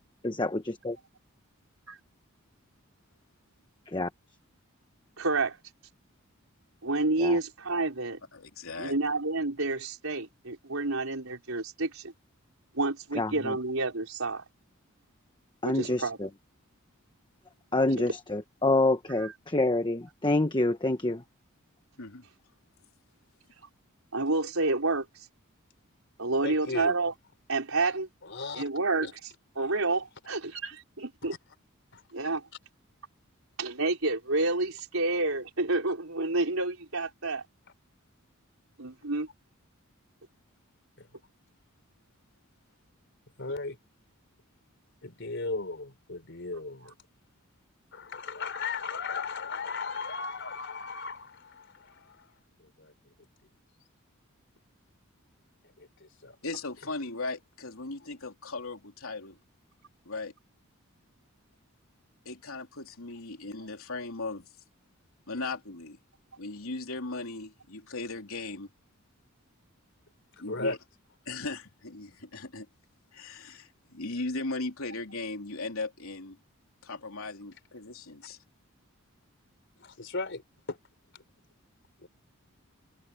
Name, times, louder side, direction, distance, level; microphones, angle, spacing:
voice 1, 0.2-0.9 3.9-4.1 7.2-7.4 13.1-13.5 15.6-16.3 17.7-21.2, left 2 dB, 20° left, 1.2 m, -27 dB
voice 2, 5.2-5.6 6.8-8.2 8.8-12.1 12.7-14.4 15.6-16.2 19.2-19.3 24.1-25.0 26.2-27.1 27.5-28.1 28.5-29.1 29.6-31.3 32.1-32.4 33.6-37.4 38.8-39.3, right 2 dB, 70° right, 4.6 m, -29 dB
voice 3, 8.3-9.0 22.0-22.3 56.4-59.4 60.0-60.3 62.2-64.5 65.3-66.0 66.4-68.7 70.4-70.8 71.2-72.7 73.1-76.4 76.8-78.4, left 3 dB, 75° left, 3.4 m, -37 dB
voice 4, 26.4-27.0 28.2-28.6 29.0-29.1 29.6-29.7 31.9-32.0 41.0-41.1 43.4-43.8 45.0-46.9 47.9-52.3 52.8-52.9 55.8-56.4 70.5-70.8 79.8-80.4 80.7-80.8 82.0-82.1, left 4 dB, 55° left, 4.0 m, -36 dB
head